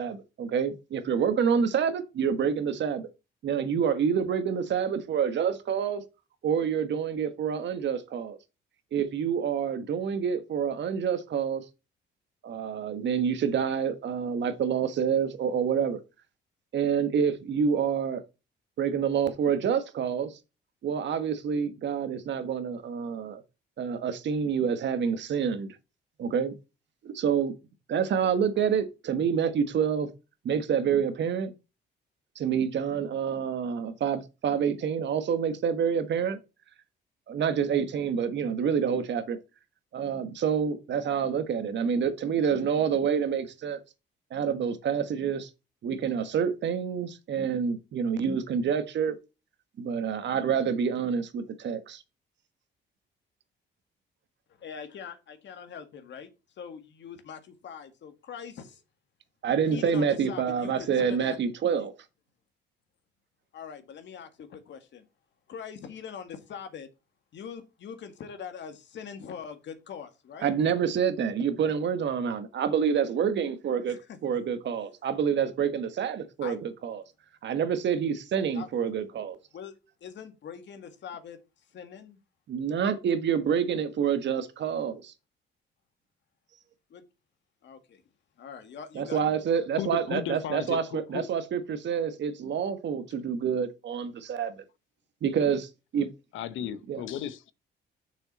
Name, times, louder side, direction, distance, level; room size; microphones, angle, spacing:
voice 1, 0.0-3.1 3.4-6.0 6.4-8.4 8.9-11.6 12.4-16.0 16.7-18.2 18.8-20.4 20.8-23.4 23.8-25.8 26.2-26.5 27.0-27.5 27.9-30.1 30.4-31.5 32.3-36.4 37.3-39.4 39.9-43.8 44.3-45.5 45.8-49.2 49.8-52.0 59.4-61.9 70.4-74.0 74.2-77.0 77.4-79.4 82.5-85.1 88.9-94.6 95.2-96.1 96.9-97.0, right 7 dB, 65° right, 1.3 m, -27 dB
voice 2, 54.6-56.3 56.6-58.8 59.7-61.4 61.8-61.9 63.5-65.1 65.5-66.9 67.3-70.5 73.9-74.4 76.4-76.6 78.5-78.7 79.5-79.7 80.0-81.4 81.7-82.2 86.9-87.0 87.6-88.0 88.4-89.2, left 7 dB, 65° left, 1.8 m, -42 dB
voice 3, 89.7-91.2 96.3-97.5, left 10 dB, 80° left, 0.8 m, -35 dB
6.7 x 6.3 x 4.1 m
cardioid pair, 90°, 20 cm